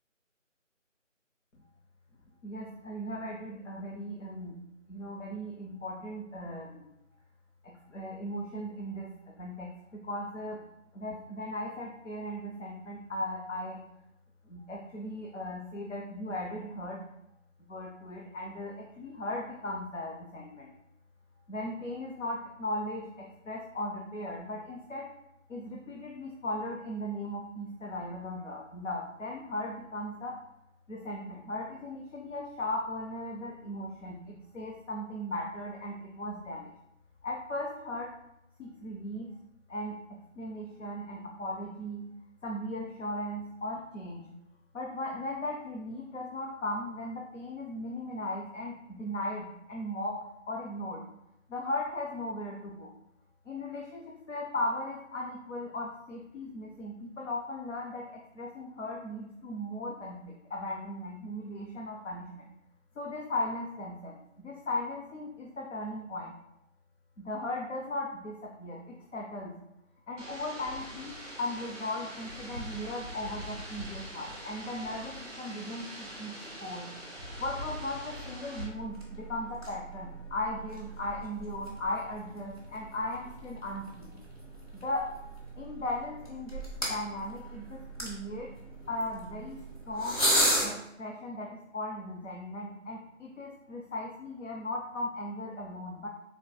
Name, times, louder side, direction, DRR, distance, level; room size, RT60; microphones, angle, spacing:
voice 1, 2.4-4.5 4.9-6.8 7.6-9.1 9.4-10.6 10.9-13.8 14.5-17.0 17.7-20.7 21.5-25.1 25.5-30.4 30.9-34.2 34.5-36.7 37.2-38.1 38.6-39.3 39.7-40.0 40.4-42.0 42.4-44.2 44.7-50.2 50.5-51.0 51.5-52.9 53.5-58.0 58.4-62.4 63.0-66.3 67.2-69.5 70.1-76.3 76.6-76.9 77.4-84.1 84.8-85.1 85.6-86.6 86.9-88.5 88.9-90.2 90.6-96.1, left 1 dB, 70° left, 0 dB, 0.8 m, -37 dB
sound 1, 70.2-78.7, equal, 10° right, 0.9 m, -43 dB
sound 2, 78.7-90.7, equal, 30° left, 1.1 m, -35 dB
5.7 x 4.0 x 2.3 m, 0.84 s
figure-of-eight pair, 160°, 38 cm